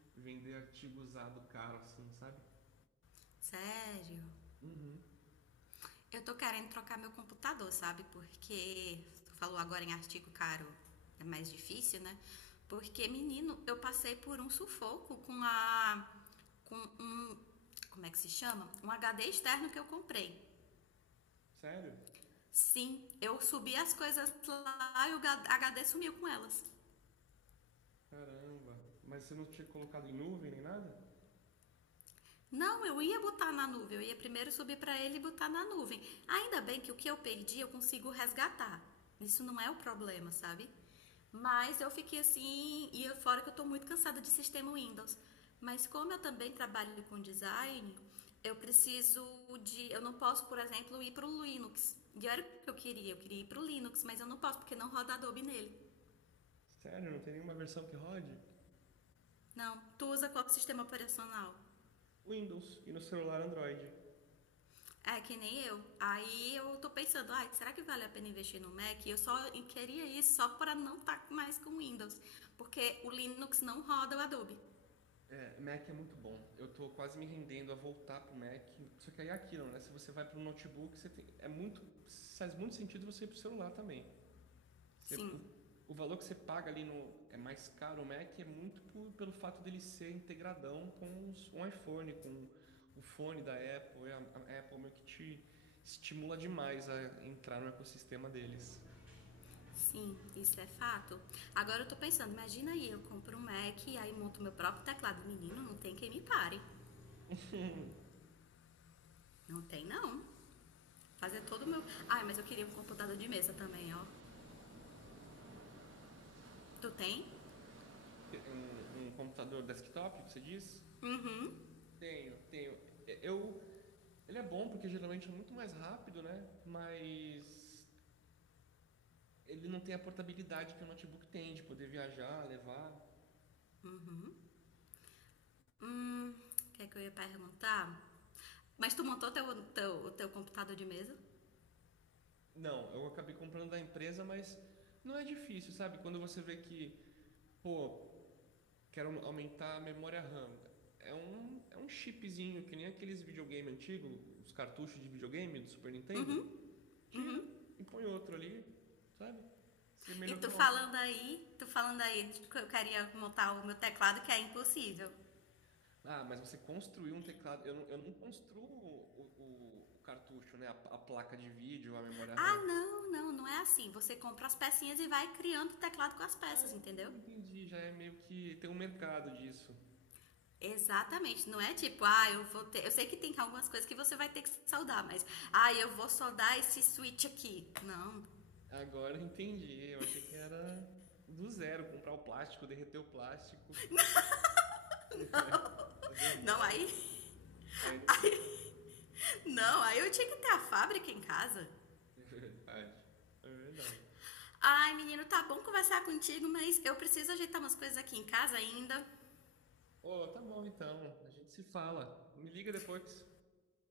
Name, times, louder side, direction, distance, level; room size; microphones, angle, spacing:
voice 1, 0.1-2.4 4.6-5.0 21.6-22.0 28.1-31.0 56.8-58.4 62.2-63.9 75.3-81.8 82.1-84.1 85.0-85.5 85.9-98.8 107.3-108.0 118.3-120.8 122.0-123.7 124.3-127.8 129.5-133.0 142.5-144.6 145.0-147.0 147.6-148.0 148.9-150.7 151.0-156.4 157.1-157.5 157.8-158.7 159.2-159.5 160.0-160.7 166.0-172.6 176.5-179.9 188.7-191.0 191.3-193.8 195.1-195.6 196.1-196.8 197.8-198.1 199.6-199.7 202.2-203.0 203.4-204.0 210.0-213.2, right 4 dB, 60° right, 0.4 m, -48 dB
voice 2, 3.5-4.4 5.7-10.8 11.2-16.1 16.7-17.4 17.9-20.4 22.5-26.6 32.3-38.8 39.2-45.2 45.6-55.8 59.6-61.6 65.0-74.6 85.1-85.4 99.7-106.7 108.6-108.8 109.0-109.1 109.5-110.3 110.9-115.0 116.8-117.4 121.0-122.0 133.8-134.3 135.8-136.5 136.8-138.0 138.4-141.2 156.1-156.4 157.1-157.4 160.0-165.2 172.1-177.1 180.6-188.3 190.0-190.2 193.7-201.7 203.8-209.1, left 9 dB, 65° left, 0.3 m, -39 dB
sound 1, 98.4-108.0, left 1 dB, 10° right, 2.1 m, -59 dB
sound 2, 111.2-119.0, right 2 dB, 85° right, 0.9 m, -56 dB
12.5 x 4.3 x 5.1 m
head